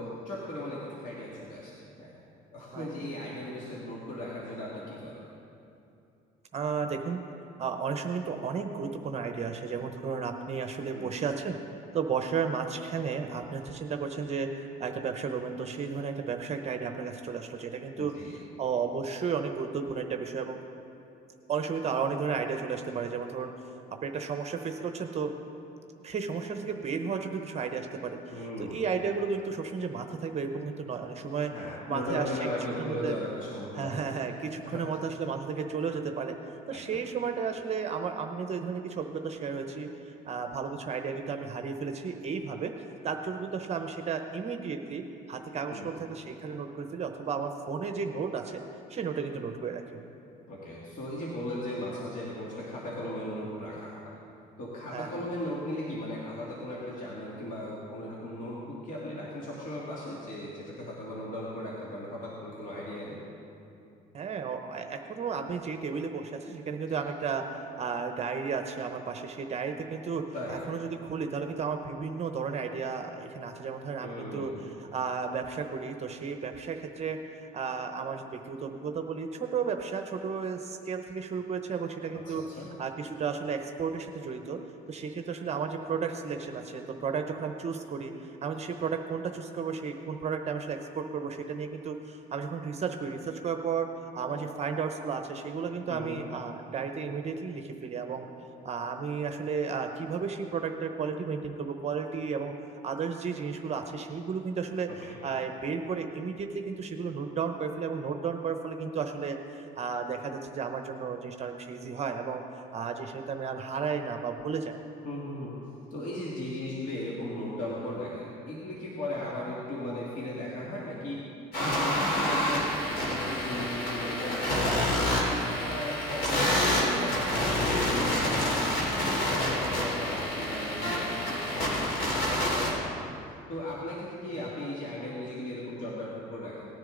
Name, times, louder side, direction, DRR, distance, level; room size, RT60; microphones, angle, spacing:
voice 1, 0.0-2.1 2.5-5.2 10.9-11.1 18.0-18.4 28.3-28.8 31.5-33.9 34.2-34.3 34.6-35.1 36.7-37.0 45.7-45.9 50.5-54.1 54.6-63.2 66.9-67.0 70.3-70.6 74.0-74.6 82.3-82.7 95.9-96.2 104.9-105.2 115.0-115.5 115.9-121.2 121.5-128.6 129.1-133.1 133.5-136.7, left 1 dB, 50° left, -6 dB, 2.2 m, -37 dB
voice 2, 6.5-7.2 7.6-11.6 11.9-18.2 18.6-20.6 21.5-23.5 23.9-25.3 26.0-32.5 32.8-33.2 33.7-42.7 43.0-48.6 48.9-49.8 54.9-55.1 64.1-67.4 67.8-74.5 74.8-84.6 84.9-93.9 94.1-98.3 98.6-102.5 102.8-114.8 119.2-119.3 134.3-134.5, right 5 dB, 40° right, 6 dB, 0.8 m, -33 dB
sound 1, 121.5-132.7, left 1 dB, 70° left, 3.7 m, -28 dB
18.5 x 10.5 x 3.9 m, 2.7 s
cardioid pair, 110°, 17 cm